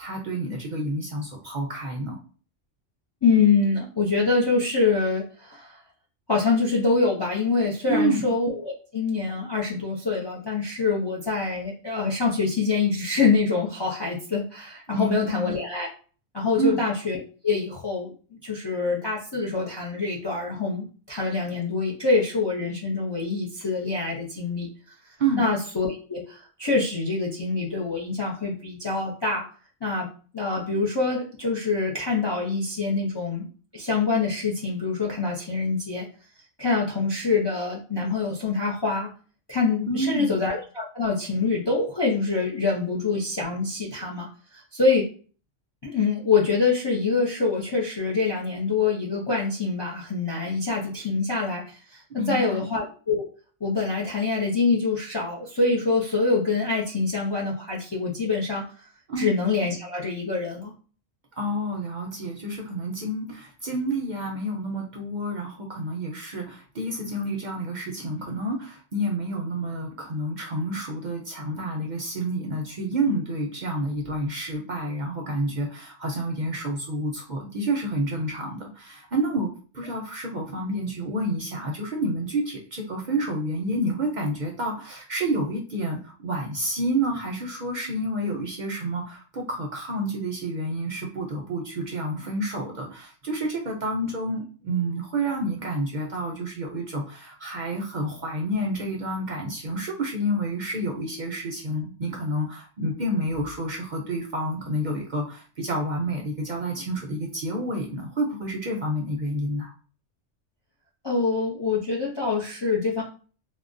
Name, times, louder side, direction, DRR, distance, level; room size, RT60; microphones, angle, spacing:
voice 1, 0.0-2.2 7.9-8.3 14.9-15.5 16.6-16.8 25.2-25.5 39.9-40.4 52.1-52.7 59.1-59.3 61.3-109.7, right 1 dB, 50° right, 1 dB, 0.6 m, -29 dB
voice 2, 3.2-5.8 6.3-15.9 16.3-17.2 17.4-24.7 25.4-29.5 29.8-30.1 30.3-33.5 33.7-36.1 36.6-39.1 39.5-45.1 45.8-53.3 53.6-58.6 59.2-60.7 111.0-113.0, left 4 dB, 35° left, -3 dB, 0.4 m, -25 dB
3.5 x 2.1 x 2.5 m, 0.39 s
omnidirectional pair, 1.2 m